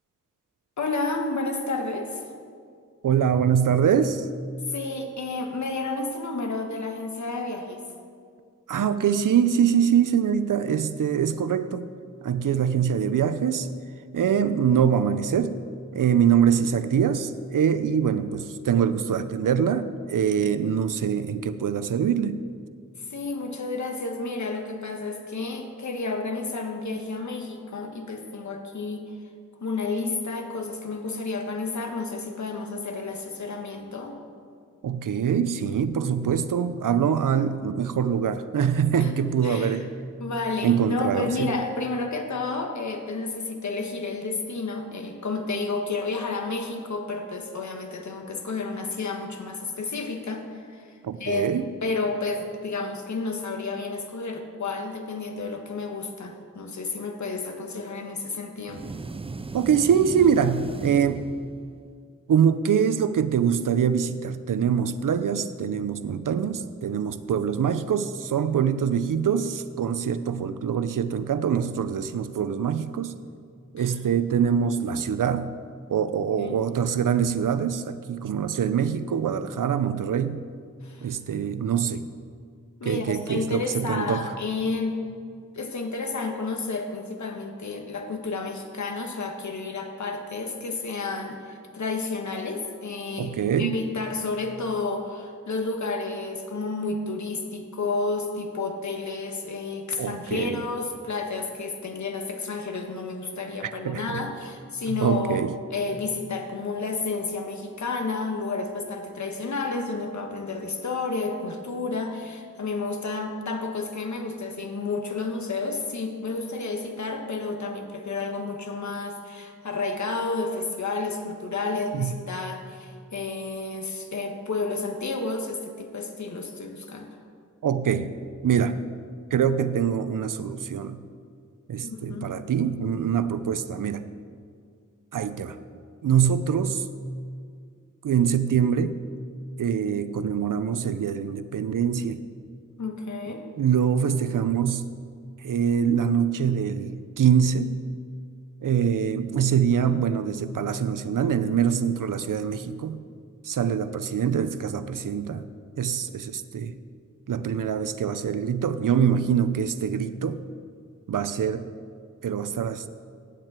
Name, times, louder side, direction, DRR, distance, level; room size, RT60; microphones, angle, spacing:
voice 1, 0.8-2.3 4.7-7.8 18.1-18.2 23.0-29.1 29.6-34.2 39.0-39.8 40.2-51.5 51.8-58.8 70.3-70.4 73.8-73.9 76.4-76.6 80.8-81.1 82.8-85.0 85.5-127.1 131.8-132.3 142.8-143.4, left 3 dB, 65° left, 4 dB, 1.3 m, -31 dB
voice 2, 3.0-4.3 8.7-11.9 12.2-13.7 14.1-15.6 15.9-22.4 34.8-39.9 40.6-41.5 51.0-51.7 59.5-61.3 62.3-73.1 73.7-75.6 75.9-80.4 81.0-82.0 82.8-84.3 93.2-93.8 100.0-100.6 103.8-104.2 104.9-105.5 121.9-122.1 127.6-128.1 128.4-128.8 129.3-131.0 131.7-134.1 135.1-135.6 136.0-136.8 138.0-139.0 139.6-142.2 143.6-144.9 145.4-147.8 148.6-153.0 153.4-155.5 155.8-156.7 157.3-160.4 161.1-161.7 162.2-162.8, right 8 dB, 85° right, 12 dB, 0.6 m, -24 dB
sound 1, 58.7-61.8, right 3 dB, 20° right, 0.4 m, -37 dB
9.3 x 7.5 x 8.1 m, 2.1 s
wide cardioid pair, 90°, 31 cm